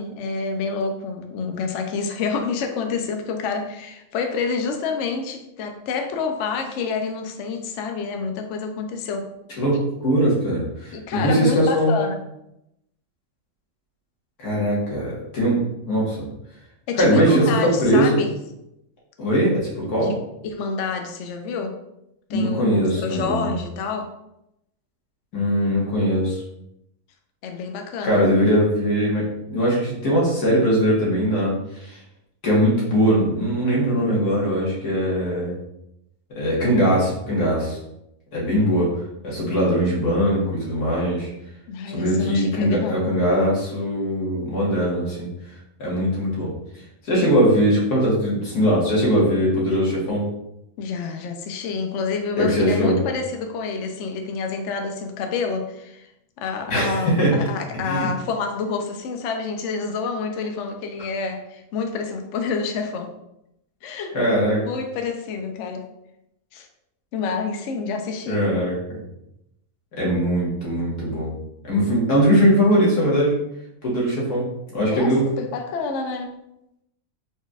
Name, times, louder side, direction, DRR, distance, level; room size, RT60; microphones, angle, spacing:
voice 1, 0.0-9.3 10.9-12.1 16.9-18.3 20.0-20.2 20.4-21.8 22.3-24.1 27.4-28.3 41.7-43.1 50.8-56.1 56.4-63.1 63.8-64.2 64.6-65.9 66.5-66.7 67.1-68.6 74.9-76.4, left 5 dB, 65° left, 5 dB, 0.7 m, -28 dB
voice 2, 9.6-12.0 14.4-16.3 17.0-17.5 17.8-18.2 19.2-20.1 22.3-23.6 25.3-26.4 28.0-31.5 31.8-32.0 32.4-35.5 36.4-37.8 38.3-38.9 39.2-41.3 41.9-45.3 45.8-46.5 47.0-50.3 52.4-53.0 56.7-57.4 57.8-58.1 64.1-64.6 68.3-68.7 70.0-71.3 71.6-73.4 73.8-74.5 74.7-75.3, equal, 85° left, -5 dB, 1.9 m, -20 dB
4.1 x 4.0 x 2.3 m, 0.84 s
omnidirectional pair, 1.6 m